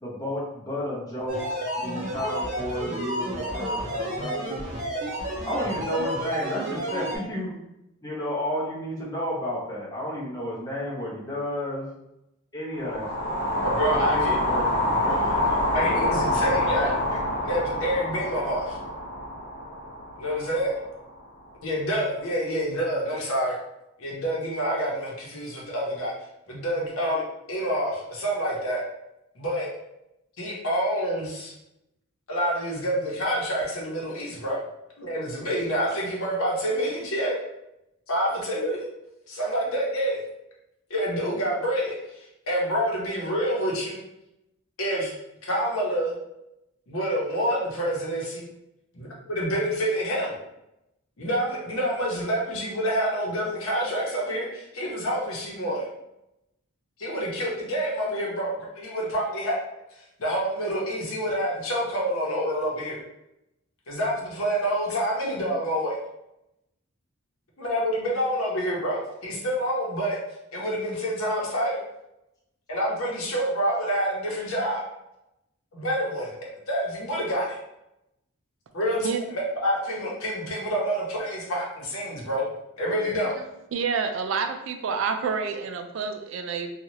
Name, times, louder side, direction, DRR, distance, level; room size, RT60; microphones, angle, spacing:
voice 1, 0.0-4.9 5.4-7.5 8.0-11.8 12.5-13.4 13.8-14.7 15.0-15.6 16.0-16.2 17.1-17.2, left 1 dB, 15° left, -5 dB, 0.7 m, -32 dB
sound 1, 1.3-7.2, right 1 dB, 35° right, 0.7 m, -31 dB
sound 2, 12.8-21.0, left 1 dB, 45° left, 0.6 m, -26 dB
voice 2, 13.6-14.3 15.7-16.9 17.4-18.8 20.2-20.7 21.6-23.5 24.0-26.1 26.5-27.2 27.5-28.8 29.4-29.7 30.4-31.5 32.3-34.6 35.0-37.3 38.1-38.8 39.3-40.2 40.9-44.0 44.8-45.1 45.4-46.1 46.9-48.5 48.9-50.3 51.2-55.9 57.0-59.6 60.0-63.0 63.9-66.0 67.6-70.2 70.5-71.8 72.7-74.8 75.7-76.4 76.7-77.6 78.7-82.4 82.8-83.3, equal, 75° left, -3 dB, 0.9 m, -27 dB
voice 3, 83.7-86.7, right 5 dB, 60° right, 6 dB, 0.3 m, -28 dB
3.1 x 2.4 x 2.7 m, 0.87 s
head